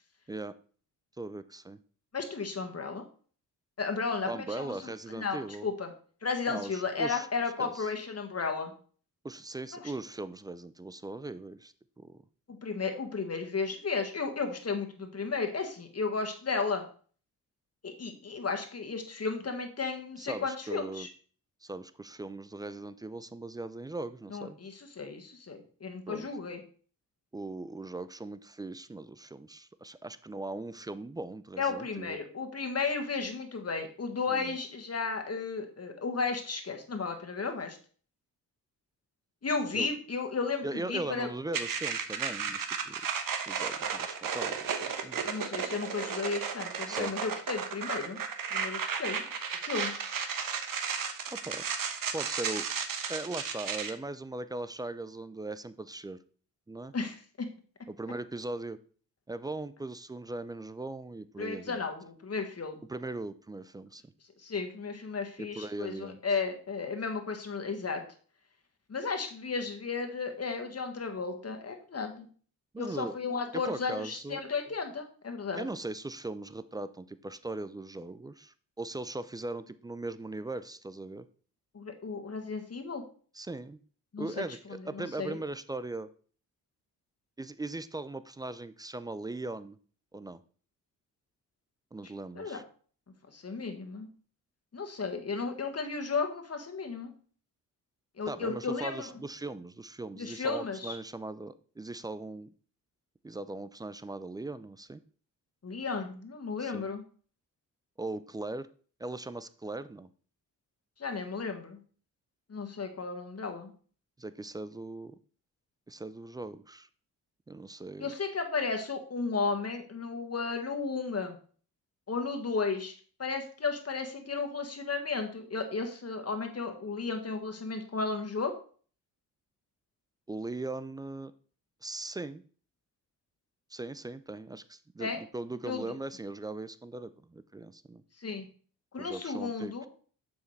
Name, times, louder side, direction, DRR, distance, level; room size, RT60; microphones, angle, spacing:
voice 1, 1.2-1.8 4.3-5.7 6.5-7.3 7.6-7.9 9.2-12.2 20.2-21.1 21.6-24.6 26.1-26.3 27.3-32.2 34.3-34.6 39.7-39.9 40.6-43.0 43.5-45.2 46.9-47.1 51.3-51.6 52.1-52.7 53.1-56.2 56.7-56.9 57.9-58.8 59.3-61.8 62.9-64.1 65.4-66.2 72.7-73.1 73.5-74.4 75.5-81.3 83.3-83.8 84.2-86.1 87.4-89.8 90.1-90.4 91.9-92.6 98.3-102.5 103.2-105.0 106.6-106.9 108.0-108.7 109.0-110.1 114.2-115.2 115.9-116.9 117.5-118.1 130.3-131.3 131.8-132.4 133.7-138.0 139.0-139.9, right 2 dB, 10° right, 14 dB, 0.3 m, -39 dB
voice 2, 2.1-3.1 3.8-4.7 5.1-5.9 6.2-8.7 9.7-9.9 12.5-16.8 17.8-21.1 24.3-26.6 31.6-37.8 39.4-41.3 45.3-48.2 48.5-49.3 49.6-49.9 56.9-57.5 61.4-62.8 64.4-68.0 68.9-72.3 72.8-75.7 81.7-83.0 84.1-84.4 84.7-85.4 92.3-92.6 93.3-94.1 94.7-97.1 98.2-99.1 100.2-101.0 105.6-107.0 111.0-111.8 112.5-113.7 118.0-121.4 122.1-128.6 135.0-135.2 135.6-135.9 138.2-138.4 138.9-139.8, left 4 dB, 30° left, 5 dB, 1.6 m, -34 dB
sound 1, 41.5-53.9, right 6 dB, 45° right, 1.1 m, -34 dB
7.0 x 6.5 x 3.3 m, 0.43 s
hypercardioid pair, 40°, 48 cm